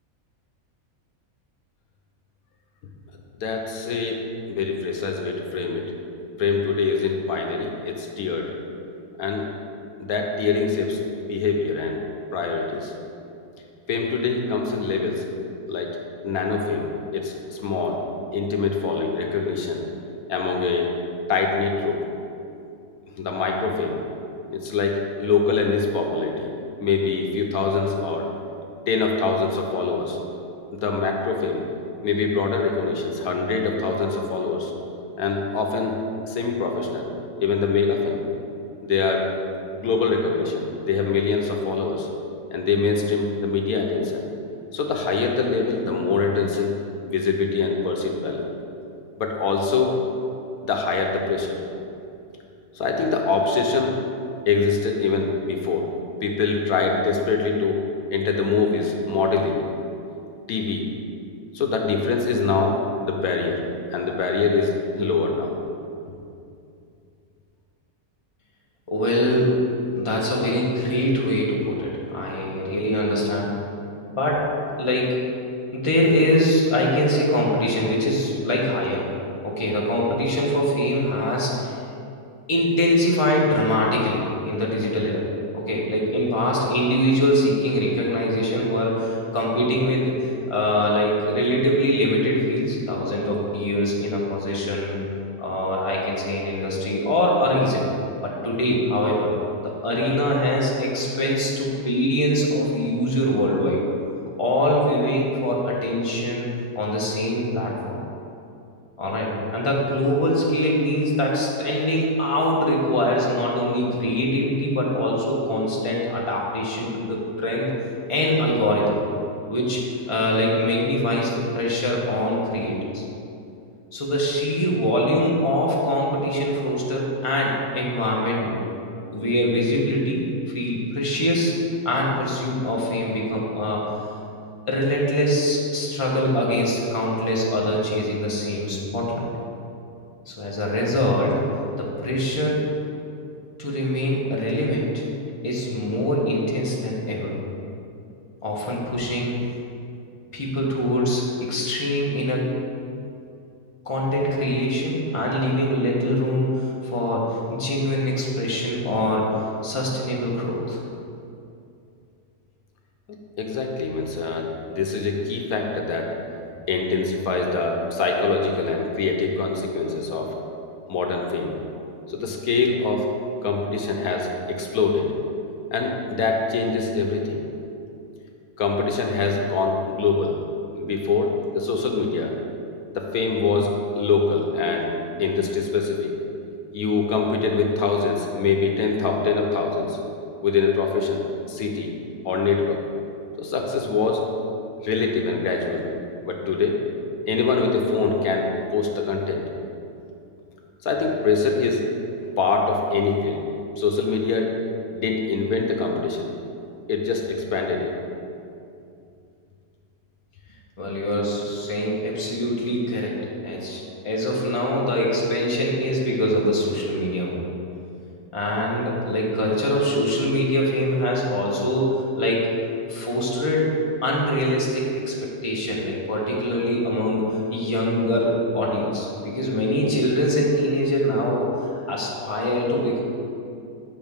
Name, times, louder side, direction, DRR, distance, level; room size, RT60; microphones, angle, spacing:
voice 1, 3.4-4.2 4.5-5.8 6.4-8.5 9.2-9.4 10.0-12.0 12.3-12.9 13.9-15.2 15.7-15.9 16.2-16.9 17.1-18.0 18.3-19.8 20.3-20.9 21.3-22.0 23.2-24.0 24.5-26.5 26.8-28.3 28.9-30.2 30.7-31.6 32.0-34.7 35.2-36.0 36.3-37.1 37.4-38.2 38.8-39.3 39.7-42.1 42.5-44.3 44.7-46.7 47.0-48.5 49.2-50.0 50.6-51.6 52.7-54.0 54.5-55.9 56.2-57.8 58.1-59.6 60.5-60.9 61.5-63.6 63.9-65.5 163.4-166.1 166.7-170.4 170.9-171.5 172.1-173.1 173.4-175.1 175.7-177.4 178.6-180.4 180.8-182.3 182.9-184.9 185.2-186.1 186.7-190.0 190.4-191.9 192.2-192.8 193.4-194.2 194.8-195.9 196.2-196.7 197.3-199.5 200.8-201.8 202.4-203.4 203.8-204.5 204.9-206.3 206.9-207.9, left 5 dB, 85° left, 2 dB, 1.3 m, -24 dB
voice 2, 68.9-69.7 69.9-73.5 74.1-74.5 74.8-75.2 75.7-79.1 79.4-81.8 82.5-85.2 85.5-95.0 95.4-97.8 98.2-99.3 99.8-103.8 104.4-106.5 106.7-108.0 109.0-117.7 118.1-119.0 119.5-123.0 123.9-128.7 129.1-130.2 130.5-131.5 131.8-133.8 134.7-139.2 140.3-141.4 141.8-142.6 143.6-145.0 145.4-147.3 148.4-149.4 150.3-152.5 153.8-159.3 159.6-160.8 210.8-213.2 213.4-217.5 218.3-222.5 222.9-225.1 225.4-231.5 231.9-233.0, left 1 dB, 25° left, -3 dB, 1.0 m, -23 dB
9.0 x 5.6 x 3.5 m, 2.6 s
omnidirectional pair, 1.5 m